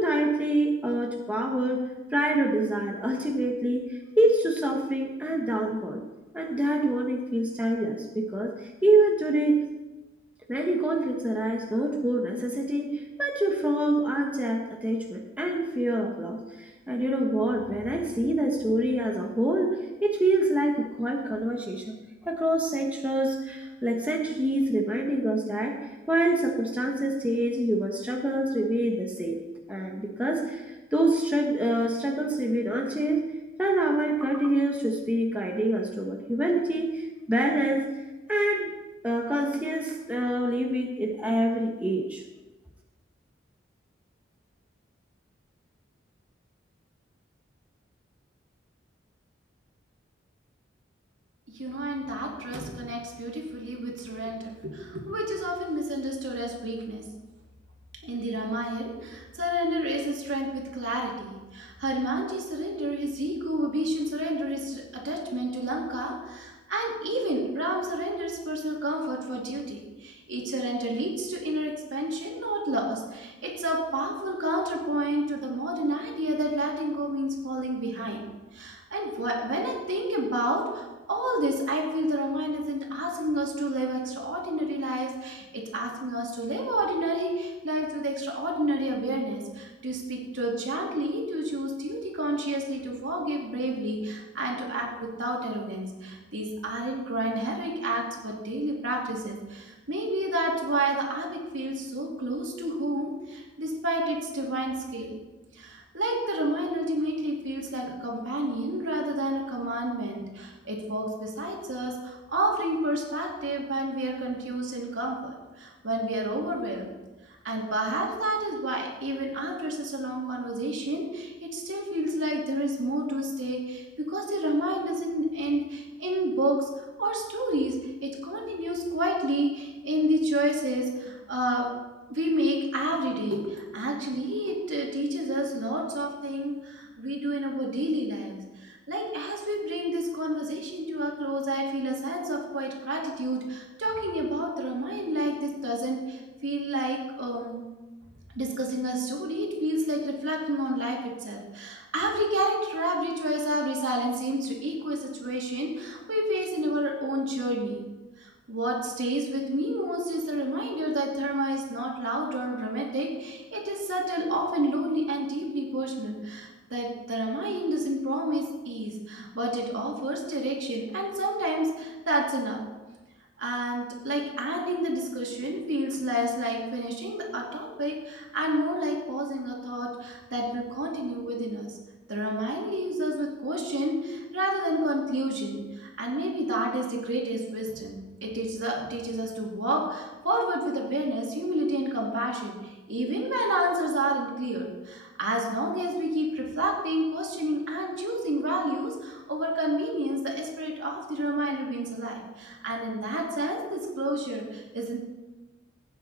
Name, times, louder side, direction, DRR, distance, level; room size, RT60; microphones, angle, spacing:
voice 1, 0.0-1.8 2.1-3.9 4.2-6.0 6.3-8.5 8.8-9.7 10.5-16.4 16.9-22.0 22.2-25.8 26.1-29.4 29.7-30.6 30.9-33.2 33.6-36.9 37.3-37.8 38.3-38.7 39.0-42.2, right 1 dB, 10° right, 0 dB, 1.3 m, -26 dB
voice 2, 51.5-57.0 58.0-78.2 78.5-105.2 105.5-116.9 117.4-127.8 128.0-131.7 132.1-147.6 148.3-157.8 158.2-172.6 173.4-181.7 182.1-205.0, right 1 dB, 85° right, -1 dB, 2.7 m, -30 dB
16.0 x 9.2 x 4.3 m, 1.1 s
head